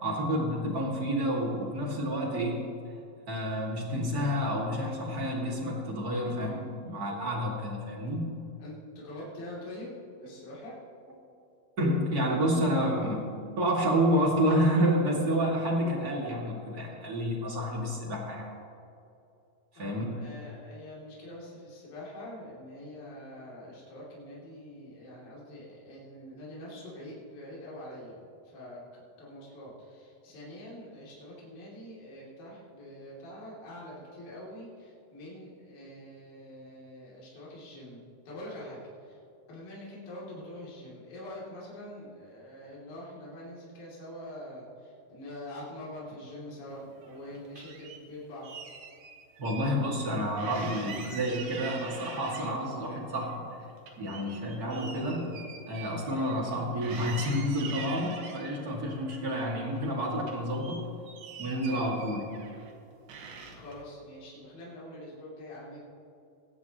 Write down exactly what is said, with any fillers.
أعتقد بتبقى مفيدة و- وفي نفس الوقت إيه، آه مش تنساها أو مش هيحصل حاجة لجسمك تتغير، فاهم، مع القعدة وكده، فاهمني. انت جربت يعني طيب السباحة؟ يعني بص أنا ما بعرفش أعوم أصلا بس هو حد كان قال لي يعني وكده، يعني قال لي نصحني بالسباحة يعني، فاهمني. اه آه، هي المشكلة بس في السباحة ان هي اشتراك النادي، يعني قصدي ان النادي نفسه بعيد بعيد قوي عليا فكمواصلات. ثانيا اشتراك النادي آه، بتاع بتاعها اعلى بكتير قوي من آه، اشتراك الجيم. طب اقول لك على حاجة، بما انك انت برضه بتروح الجيم، ايه رأيك مثلا آه، اللي هو احنا بقى ننزل كده سوا، نتمرن في الجيم سوا ونشد بيت بعض؟ والله بص أنا رأيي زي كده. أنا الصراحة أصلا عاوز واحد صاحبي يعني يشجعني وكده. آه، أصلا أنا صاحبي ما عادش ينزل طبعا، فقشطة مفيش مشكلة يعني، ممكن أبعت لك ونظبط وننزل على طول. خلاص ماشي، يبقى خلينا من اول الاسبوع الجاي على البيت.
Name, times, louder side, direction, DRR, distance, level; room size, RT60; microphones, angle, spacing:
voice 1, 0.0-2.6 3.3-8.2 11.8-13.3 13.6-18.5 19.8-20.1 49.4-53.4 54.0-55.3 55.7-60.8 61.4-62.3, equal, 30° right, -3 dB, 1.9 m, -29 dB
voice 2, 8.6-9.9 10.2-10.8 19.8-28.2 28.5-28.8 29.2-39.2 39.5-48.5 63.5-65.8, left 1 dB, 70° left, -7 dB, 4.7 m, -44 dB
sound 1, 46.9-48.0 48.4-49.7 50.0-50.1 50.4-52.8 53.1-56.6 56.8-58.5 59.1-59.9 60.2-62.7 63.1-63.8, right 5 dB, 75° right, 3.1 m, -44 dB
23.0 x 9.6 x 3.0 m, 2.6 s
omnidirectional pair, 4.3 m